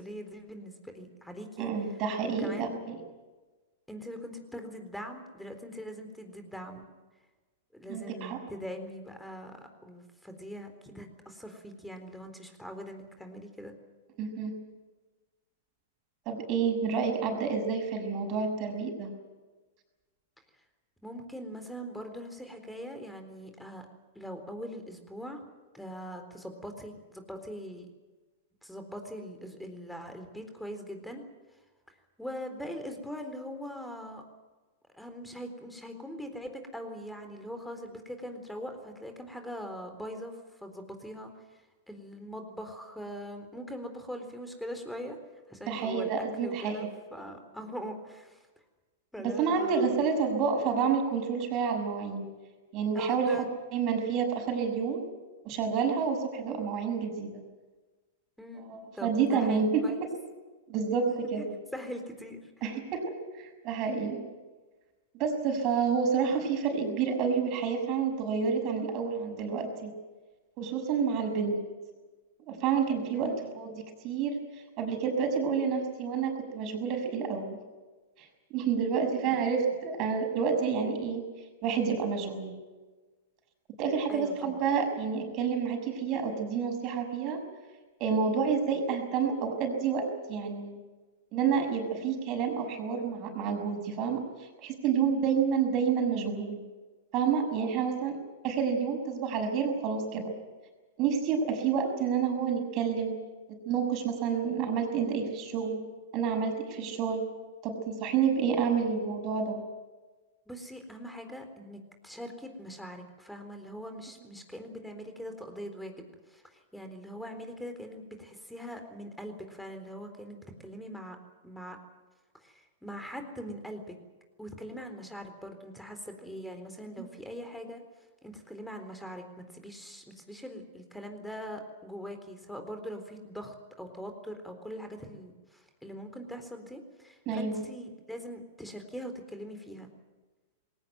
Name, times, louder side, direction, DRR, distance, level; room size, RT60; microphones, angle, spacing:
voice 1, 0.0-1.7 2.2-2.8 3.9-6.8 7.7-13.7 21.0-23.8 24.2-25.4 25.7-27.9 28.6-31.2 32.2-34.2 34.9-45.2 45.5-46.1 46.4-48.4 49.1-49.9 52.9-53.5 58.4-58.7 58.9-60.0 61.1-61.2 61.7-62.5 73.1-73.4 78.9-79.2 84.1-84.6 110.5-115.9 116.3-121.2 121.4-121.8 122.4-123.9 124.4-127.8 128.2-139.9, equal, ahead, 6 dB, 4.0 m, -42 dB
voice 2, 1.6-2.9 7.9-8.4 14.2-14.6 16.3-19.1 45.7-46.9 49.2-52.2 52.7-53.4 53.7-55.0 55.4-57.4 58.5-59.9 60.7-61.5 62.6-64.2 65.1-69.9 70.6-71.6 72.5-74.4 74.8-77.6 78.2-81.2 81.6-82.5 83.8-87.4 88.0-90.8 91.3-96.6 97.1-98.2 98.4-100.3 101.0-103.2 103.6-105.8 106.1-107.2 107.6-109.6 137.3-137.6, right 6 dB, 40° right, 4 dB, 6.4 m, -29 dB
21.0 x 18.5 x 9.3 m, 1.3 s
hypercardioid pair, 105°, 0 cm